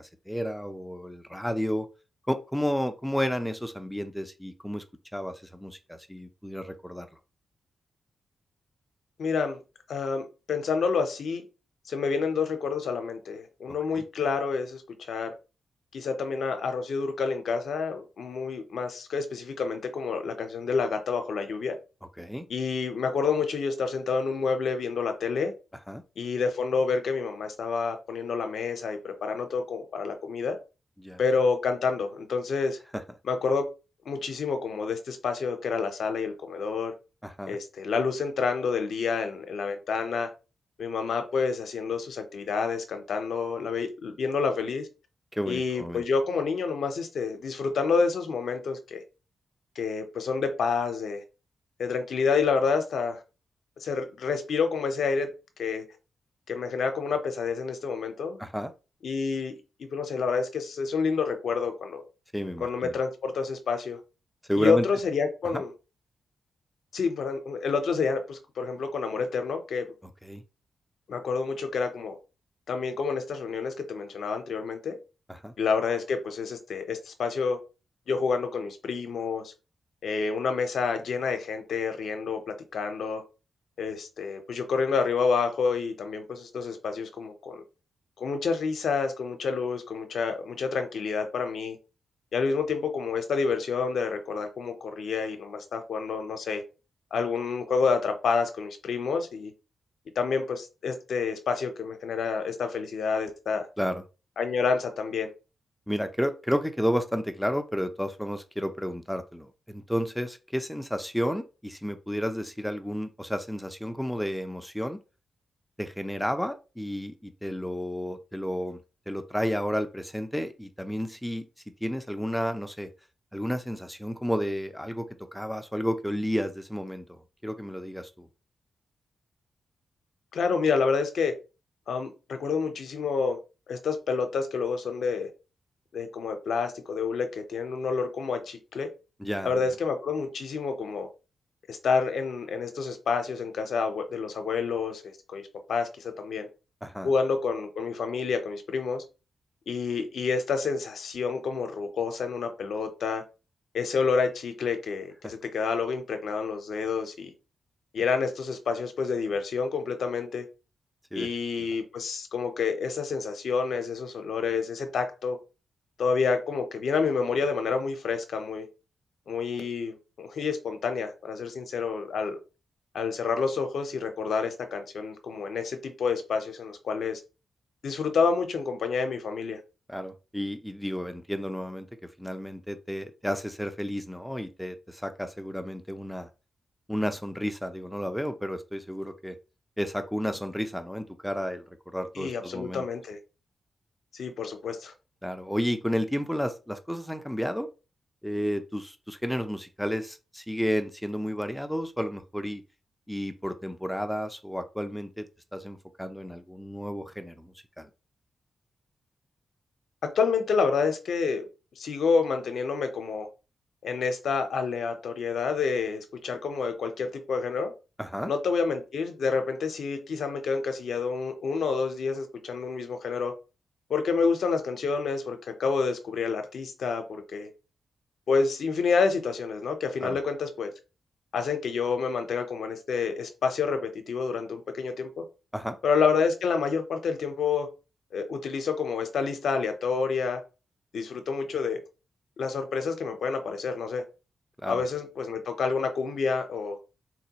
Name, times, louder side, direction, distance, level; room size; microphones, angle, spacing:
voice 1, 0.0-1.9 2.3-4.8 5.1-7.1 22.2-22.4 25.9-26.0 31.0-31.2 37.2-37.6 45.3-46.0 58.4-58.7 62.3-62.9 64.5-64.9 65.5-65.6 70.2-70.4 75.3-75.5 103.8-104.0 105.9-115.0 115.8-121.4 121.8-122.9 123.3-125.1 125.3-128.3 139.2-139.7 146.8-147.1 155.2-155.3 161.1-161.3 161.6-161.7 179.9-181.9 182.2-186.3 186.9-189.4 189.8-192.8 195.2-197.7 198.2-202.6 203.1-205.3 205.5-207.9 218.0-218.3 230.0-230.2 235.5-235.8 244.6-244.8, equal, 5° left, 0.4 m, -32 dB
voice 2, 9.2-9.6 9.9-11.4 11.9-14.8 15.1-15.3 15.9-21.7 22.5-25.5 26.2-30.6 31.2-32.8 33.2-33.7 34.1-36.9 37.5-40.3 40.8-44.9 45.5-49.0 49.8-51.2 51.8-53.2 53.8-55.3 55.6-55.8 56.5-58.4 59.0-59.5 59.8-62.0 62.6-64.0 64.6-65.7 66.9-69.9 71.1-72.2 72.7-75.0 75.6-77.6 78.1-79.5 80.0-82.4 82.7-83.2 83.8-87.6 88.2-91.8 92.3-96.6 97.1-99.5 100.2-103.7 104.4-105.3 130.3-131.3 131.9-133.4 133.7-135.3 135.9-138.9 139.4-141.1 141.7-145.0 145.3-146.5 147.0-149.0 149.7-153.2 153.7-157.3 157.9-160.4 161.1-165.4 166.0-168.7 169.3-172.4 172.9-177.2 177.8-179.6 192.1-193.2 194.1-194.9 210.0-211.5 211.8-213.3 213.8-217.7 218.3-223.3 223.9-227.5 228.3-230.7 231.3-235.2 235.8-237.7 238.1-240.4 240.9-241.8 242.4-244.0 244.7-246.8, left 5 dB, 75° left, 0.6 m, -28 dB
4.0 x 2.2 x 2.8 m
cardioid pair, 90°, 0 cm